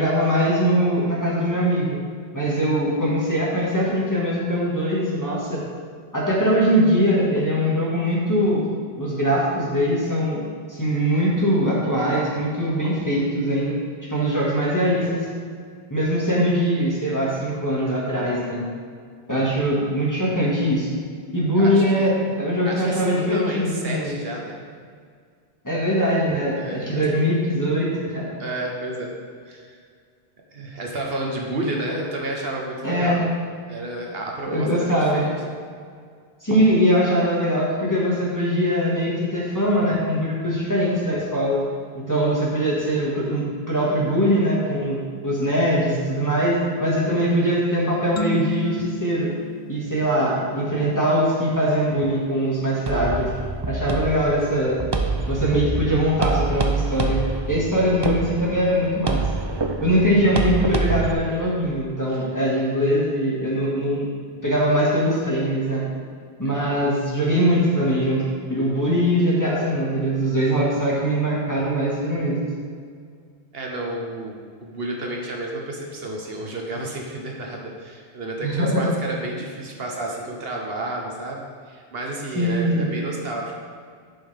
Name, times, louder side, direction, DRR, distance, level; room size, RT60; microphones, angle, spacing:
voice 1, 0.0-2.0 2.3-5.6 6.1-8.7 9.0-10.4 10.7-13.8 14.1-15.3 15.9-18.6 19.3-20.9 21.3-24.2 25.6-28.2 32.8-33.2 34.5-35.2 36.4-41.6 42.1-49.3 49.7-53.3 53.7-54.8 55.3-57.2 57.5-59.2 59.8-64.1 64.4-65.8 66.4-68.2 68.5-72.5 78.4-78.9 82.4-82.9, equal, 15° left, -6 dB, 1.9 m, -21 dB
voice 2, 21.6-22.1 22.6-24.6 26.6-27.2 28.4-29.1 29.4-29.8 30.5-33.3 33.7-35.3 61.3-61.5 62.1-62.2 66.5-66.7 73.5-83.6, right 1 dB, 65° right, 0 dB, 1.2 m, -31 dB
sound 1, 48.2-50.8, equal, 40° left, 0.5 m, -32 dB
sound 2, 52.9-61.1, right 3 dB, 35° right, 0.4 m, -26 dB
11.0 x 5.5 x 3.5 m, 2.1 s
omnidirectional pair, 1.1 m